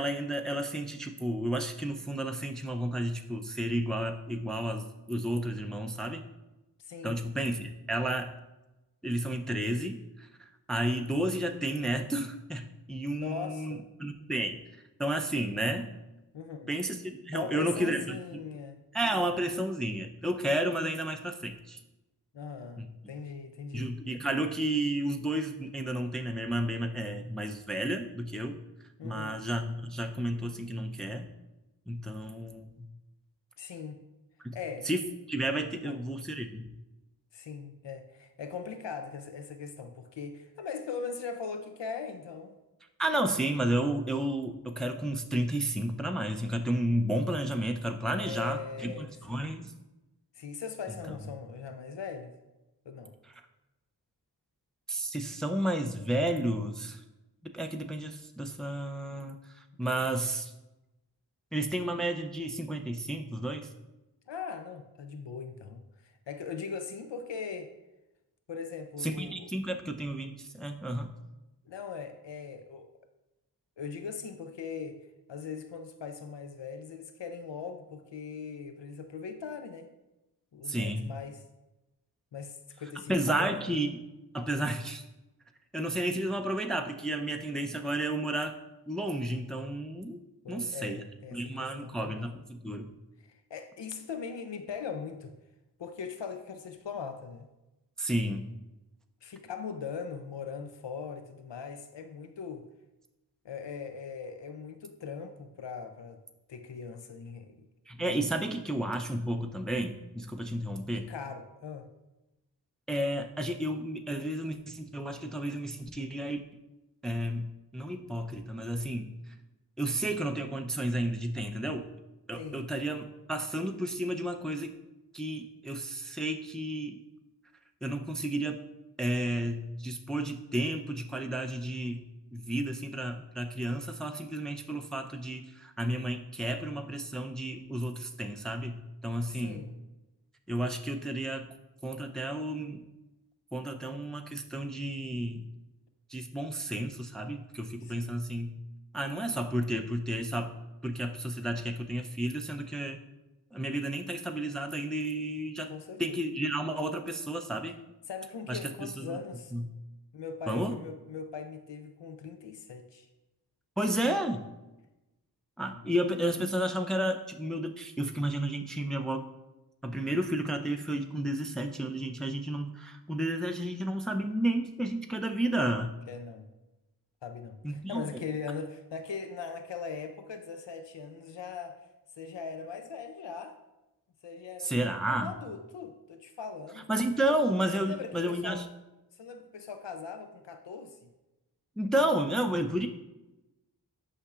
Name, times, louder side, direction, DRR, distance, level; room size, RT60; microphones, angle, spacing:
voice 1, 0.0-6.3 7.0-8.3 9.0-10.3 10.7-14.6 15.0-15.9 16.7-18.2 18.9-21.8 22.8-22.9 23.7-28.6 29.0-31.3 31.9-32.8 34.4-34.6 34.8-36.7 43.0-49.7 54.9-57.0 57.5-59.4 59.8-60.5 61.5-63.7 69.0-71.1 80.7-81.1 83.1-83.9 84.3-85.0 85.7-88.6 88.9-90.2 90.5-91.0 91.3-92.9 98.0-98.5 107.9-111.1 112.9-116.4 117.0-117.5 117.7-119.1 119.8-121.9 122.3-124.7 125.1-127.0 127.8-128.6 129.0-132.0 132.3-139.7 140.5-141.5 141.8-142.8 143.5-145.4 146.1-148.6 148.9-150.5 150.8-153.0 153.5-155.7 156.0-157.8 158.5-159.2 159.5-159.7 160.5-160.7 163.8-164.5 165.6-169.2 169.8-175.9 177.6-178.0 184.6-185.3 186.9-188.7 191.8-192.9, right 1 dB, ahead, 5 dB, 0.4 m, -32 dB
voice 2, 6.8-7.2 13.2-13.8 16.3-16.7 17.3-18.8 22.3-23.9 29.0-29.4 33.6-34.0 34.5-34.9 35.7-36.0 37.3-42.5 48.2-49.5 50.3-52.3 52.9-53.1 64.3-67.7 68.5-69.5 71.7-72.9 73.8-79.9 80.5-81.4 82.3-83.7 90.4-92.3 93.2-95.3 95.8-97.5 99.2-102.7 103.4-106.2 106.5-107.7 108.0-108.2 110.9-111.9 122.4-122.7 139.3-139.8 147.8-148.2 155.7-156.2 158.1-159.5 160.1-163.1 165.7-165.9 176.1-176.5 177.2-181.8 182.2-183.6 184.2-184.7 185.1-186.9 187.7-188.7 189.1-191.0, left 6 dB, 85° left, 8 dB, 0.5 m, -40 dB
8.3 x 5.7 x 2.4 m, 0.99 s
wide cardioid pair, 40°, 42 cm